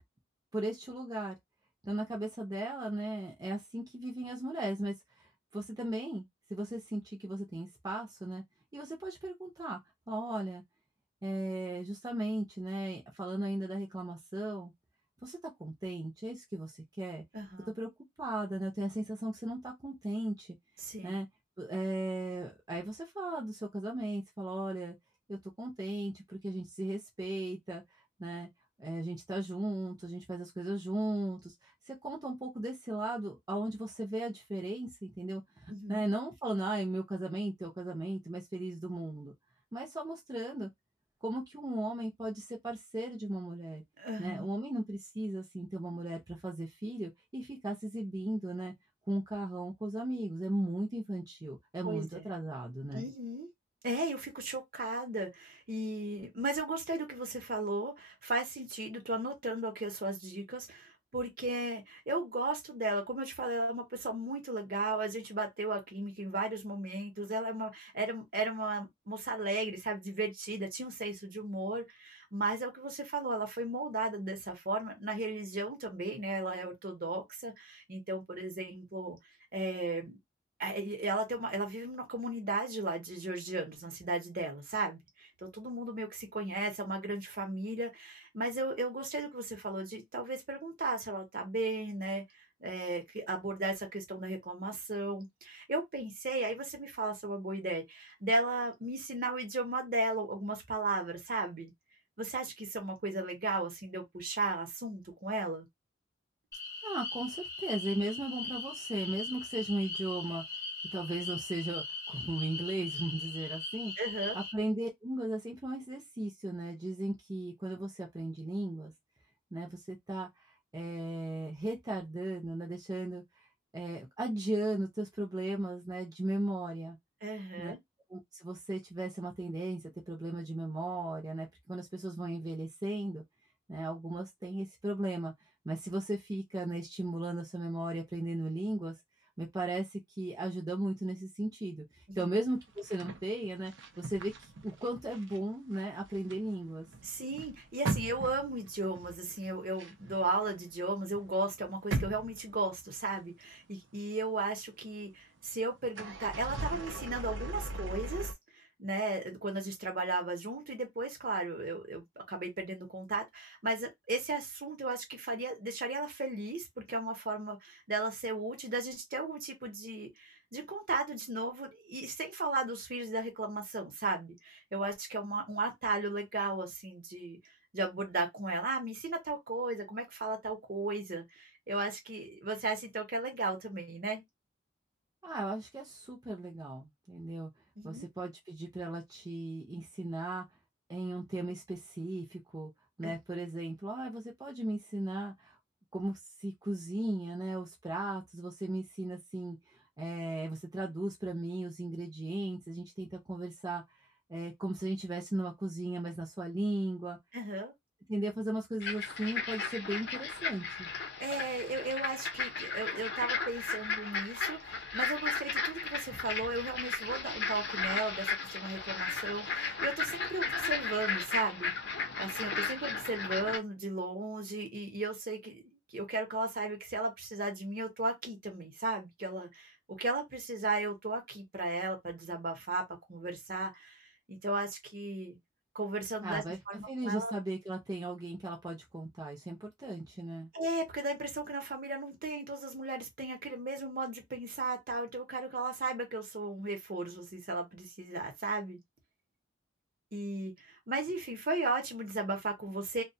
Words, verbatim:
por este lugar. Então na cabeça dela, né, é assim que vivem as mulheres, mas você também, se você sentir que você tem espaço, né, e você pode perguntar, falar: "Olha, eh, justamente, né, falando ainda da reclamação, você tá contente? É isso que você quer? Eu tô Aham. preocupada, né, eu tenho a sensação que você não tá contente", Sim. né. Eh, aí você fala do seu casamento, você fala: "Olha, eu tô contente porque a gente se respeita, né, eh, a gente tá junto, a gente faz as coisas juntos". Você conta um pouco desse lado aonde você vê a diferença, entendeu? Né, Uhum. não falando: "Ai, meu casamento é o casamento mais feliz do mundo", mas só mostrando como que um homem pode ser parceiro de uma mulher, né. O Aham. homem não precisa, assim, ter uma mulher para fazer filho e ficar se exibindo, né, com um carrão com os amigos, é muito infantil, é Pois muito é. atrasado, né. Uhum. É, eu fico chocada. E mas eu gostei do que você falou, faz sentido, tô anotando aqui as suas dicas, porque eu gosto dela, como eu te falei, ela é uma pessoa muito legal, a gente bateu a química em vários momentos, ela é uma era era uma moça alegre, sabe, divertida, tinha um senso de humor, mas é o que você falou, ela foi moldada dessa forma, na religião também, né, ela é ortodoxa, então, por exemplo, eh Aí ela tem uma ela vive numa comunidade lá de georgianos, na cidade dela, sabe. Então todo mundo meio que se conhece, é uma grande família, mas eu eu gostei do que você falou de talvez perguntar se ela tá bem, né, eh, que abordar essa questão da reclamação. Eu pensei, aí você me fala se é uma boa ideia, dela me ensinar o idioma dela, algumas palavras, sabe. Você acha que isso é uma coisa legal, assim, de eu puxar assunto com ela? Ah, com certeza, e mesmo é bom para você, mesmo que seja um idioma que talvez não seja como o inglês, vamos dizer assim, Aham. aprender línguas é sempre um exercício, né. Dizem que quando você aprende línguas, né, você está, eh, retardando, né, deixando, eh, adiando teus problemas, né, de memória, né. Aham. Então, se você tivesse uma tendência a ter problema de memória, né, porque quando as pessoas vão envelhecendo, né, algumas têm esse problema, mas se você fica, né, estimulando a sua memória, aprendendo línguas, me parece que ajuda muito nesse sentido. Então mesmo que você não tenha, né, você vê que o quanto é bom, né, aprender línguas. Sim, e assim, eu amo idiomas, assim, eu eu dou aula de idiomas, eu gosto, é uma coisa que eu realmente gosto, sabe. E e eu acho que se eu perguntar ela estava me ensinando algumas coisas, né, quando a gente trabalhava junto e depois, claro, eu eu acabei perdendo o contato, mas a- esse assunto eu acho que faria deixaria ela feliz, porque é uma forma dela ser útil, da gente ter algum tipo de de contato de novo e sem falar dos filhos e da reclamação, sabe. Eu acho que é uma um atalho legal, assim, de de abordar com ela: "Ah, me ensina tal coisa, como é que fala tal coisa". Eu acho que você acha então que é legal também, né? Ah, eu acho que é super legal, entendeu? Você Uhum. pode pedir para ela te ensinar em um tema específico, né? Por exemplo, ah, você pode me ensinar como se cozinha, né? Os pratos, você me ensina assim, eh, você traduz para mim os ingredientes, a gente tenta conversar, eh, como se a gente estivesse numa cozinha, mas na sua língua, Aham. entendeu? Fazer umas coisas assim pode ser bem interessante. É, eu eu acho que que eu eu estava pensando nisso, mas eu gostei de tudo que você falou, eu realmente vou dar um toque nela, dessa questão da reclamação, e eu tô sempre observando, sabe. Assim, eu tô sempre observando de longe e e eu sei que que eu quero que ela saiba que se ela precisar de mim, eu tô aqui também, sabe. Que ela o que ela precisar, eu tô aqui pra ela, pra desabafar, pra conversar. Então eu acho que conversando Ah, dessa vai ficar forma com feliz de ela. saber que ela tem alguém que ela pode contar, isso é importante, né? É, porque dá a impressão que na família não tem, todas as mulheres têm aquele mesmo modo de pensar, tal, então eu quero que ela saiba que eu sou um reforço, assim, se ela precisar, sabe. E mas enfim, foi ótimo desabafar com você.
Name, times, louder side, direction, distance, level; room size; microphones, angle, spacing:
voice 1, 0.5-1.4 1.8-4.9 5.5-8.4 8.7-9.8 10.1-10.6 11.2-14.7 15.2-17.2 17.8-17.9 18.2-20.6 21.0-21.3 21.6-25.0 25.3-27.8 28.2-28.5 28.8-39.3 39.7-40.7 41.2-43.8 44.2-48.7 49.1-53.1 106.8-110.4 110.9-113.9 114.3-118.9 119.5-123.2 123.7-127.0 127.6-127.7 128.1-133.2 133.7-135.3 135.6-138.9 139.4-146.9 185.2-187.5 187.8-190.5 190.9-192.7 193.0-195.6 195.9-203.8 204.3-207.2 208.1-210.9 236.2-236.6 236.9-240.5, right 1 dB, 20° right, 0.6 m, -37 dB
voice 2, 17.3-17.7 20.8-21.1 35.7-36.0 44.0-44.5 51.8-52.3 52.9-53.5 53.8-79.2 79.5-80.2 80.6-92.2 92.6-101.7 102.2-105.7 114.0-114.4 127.2-127.8 142.1-142.2 147.0-158.3 158.8-177.4 177.7-184.2 187.8-188.1 193.0-193.2 207.3-207.7 211.2-221.7 222.2-225.6 225.9-229.7 230.0-232.8 233.1-234.0 234.3-235.4 235.7-237.3 240.5-248.8 250.1-253.0, right 2 dB, 50° right, 0.8 m, -35 dB
sound 1, 106.5-114.5, left 3 dB, 15° left, 0.7 m, -40 dB
sound 2, 142.7-145.4 145.7-150.9 151.1-153.2 153.6-153.7 155.8-158.3, right 2 dB, 90° right, 0.5 m, -39 dB
sound 3, 208.8-223.6, left 5 dB, 60° left, 0.6 m, -35 dB
2.2 x 2.2 x 2.6 m
head